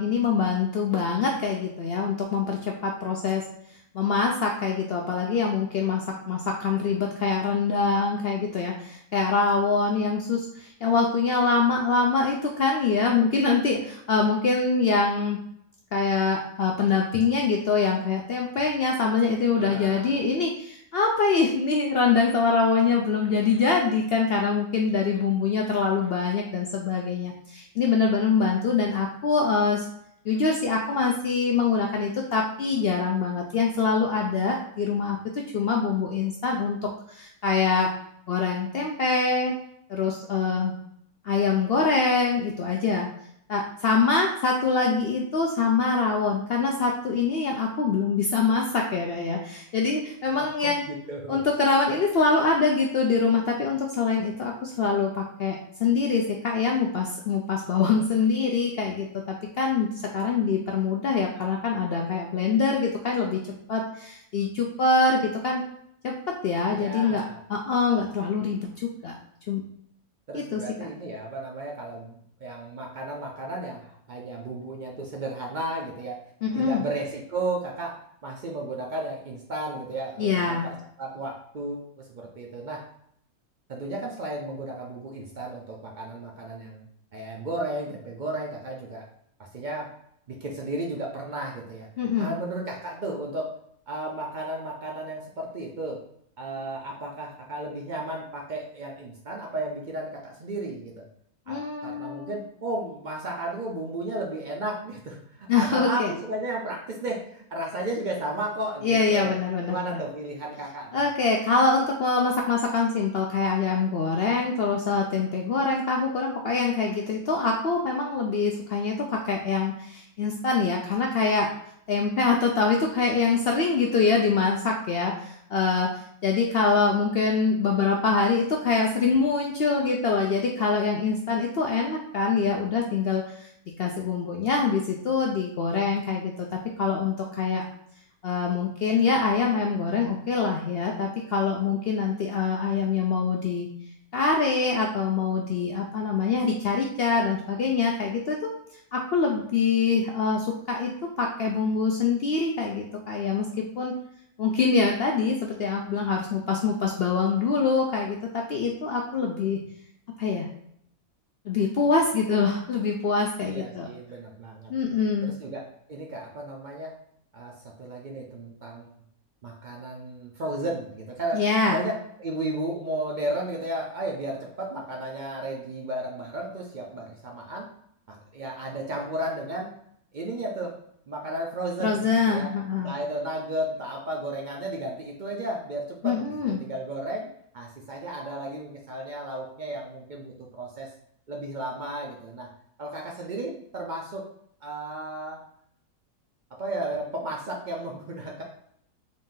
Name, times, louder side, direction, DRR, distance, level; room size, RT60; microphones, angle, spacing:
voice 1, 0.0-3.5 3.9-15.4 15.9-29.9 30.3-35.2 35.5-37.9 38.3-39.5 39.9-40.7 41.2-43.1 43.5-50.8 51.3-63.4 63.7-65.6 66.0-67.2 67.5-69.1 69.5-69.6 70.3-70.6 76.4-76.9 80.2-80.7 92.0-92.4 101.5-102.4 105.5-106.1 108.8-110.0 110.9-121.5 121.9-133.5 133.8-137.6 138.2-143.7 144.1-148.5 148.9-150.9 151.2-153.9 154.4-159.6 160.2-160.5 161.5-163.9 164.7-165.4 171.3-171.8 181.8-182.9 186.0-186.6, left 4 dB, 75° left, 1 dB, 0.5 m, -24 dB
voice 2, 19.6-20.2 50.3-51.4 51.9-52.0 66.7-67.4 70.3-76.2 76.5-82.8 83.7-89.1 89.4-89.9 90.3-91.9 92.2-93.5 93.9-96.0 96.4-101.0 101.5-109.4 109.7-111.0 163.4-164.7 165.2-166.9 167.3-168.9 169.4-177.7 178.1-179.7 180.1-180.8 181.1-182.5 182.8-186.2 186.5-187.3 187.5-190.9 191.3-192.5 192.8-194.3 194.6-195.4 196.5-198.4, right 1 dB, 60° right, -1 dB, 0.5 m, -34 dB
3.9 x 2.6 x 3.7 m, 0.70 s
omnidirectional pair, 1.5 m